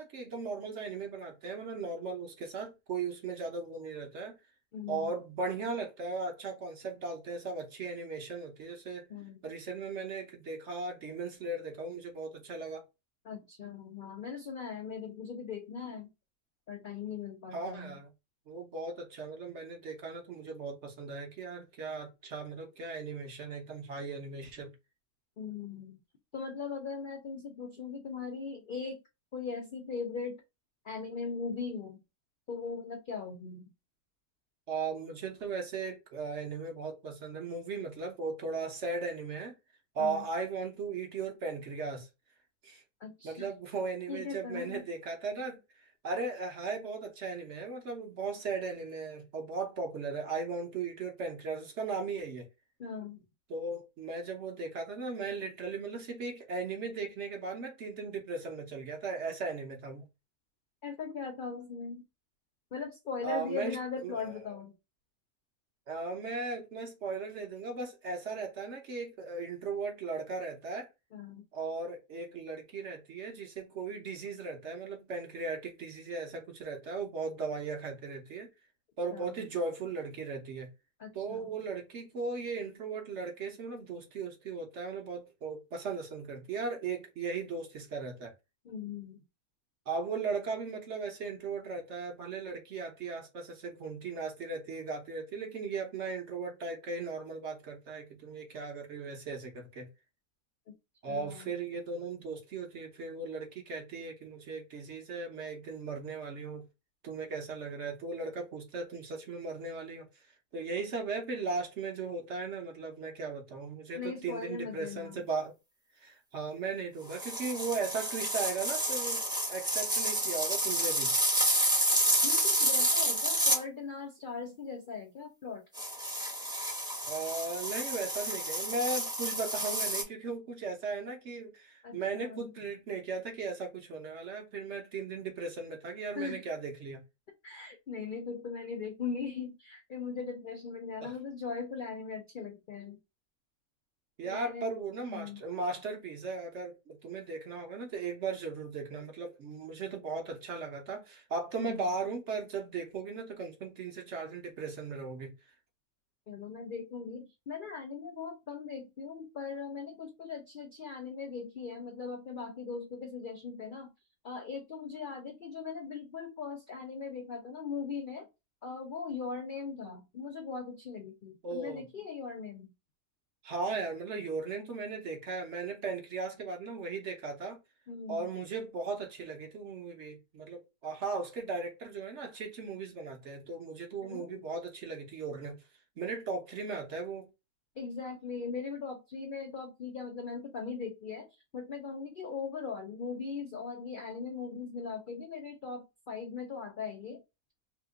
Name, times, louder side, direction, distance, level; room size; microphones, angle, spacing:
voice 1, 0.0-4.4 4.9-9.1 9.4-12.8 17.5-18.1 18.5-24.7 34.7-39.6 39.9-42.1 42.6-42.8 43.2-45.6 46.0-52.5 53.5-60.1 63.2-64.2 65.9-70.9 71.5-78.5 79.0-80.7 81.1-88.3 89.9-99.9 101.0-106.6 107.0-110.1 110.5-115.5 116.0-119.2 119.5-121.2 127.1-137.0 141.0-141.1 144.2-155.3 171.4-171.8 173.4-177.6 178.1-185.6 186.0-187.3, right 4 dB, 55° right, 1.0 m, -37 dB
voice 2, 4.7-5.1 9.1-9.4 13.2-16.1 16.7-18.0 25.4-26.0 26.3-29.0 29.3-30.4 30.8-32.0 32.5-33.6 40.0-40.2 43.0-43.5 44.1-44.8 52.8-53.2 60.8-62.0 62.7-64.7 71.1-71.5 79.1-79.4 81.0-81.6 88.6-89.2 100.7-100.8 101.1-101.5 114.0-115.2 122.2-125.6 131.8-132.5 136.2-136.4 137.4-143.0 144.2-144.7 145.1-145.4 151.6-151.9 156.3-163.9 164.2-168.3 168.6-172.7 177.9-178.3 184.0-184.4 187.8-197.2, left 5 dB, 65° left, 0.5 m, -39 dB
sound 1, 117.1-123.6 125.8-130.0, right 1 dB, 5° right, 0.7 m, -29 dB
2.9 x 2.4 x 3.5 m
omnidirectional pair, 1.5 m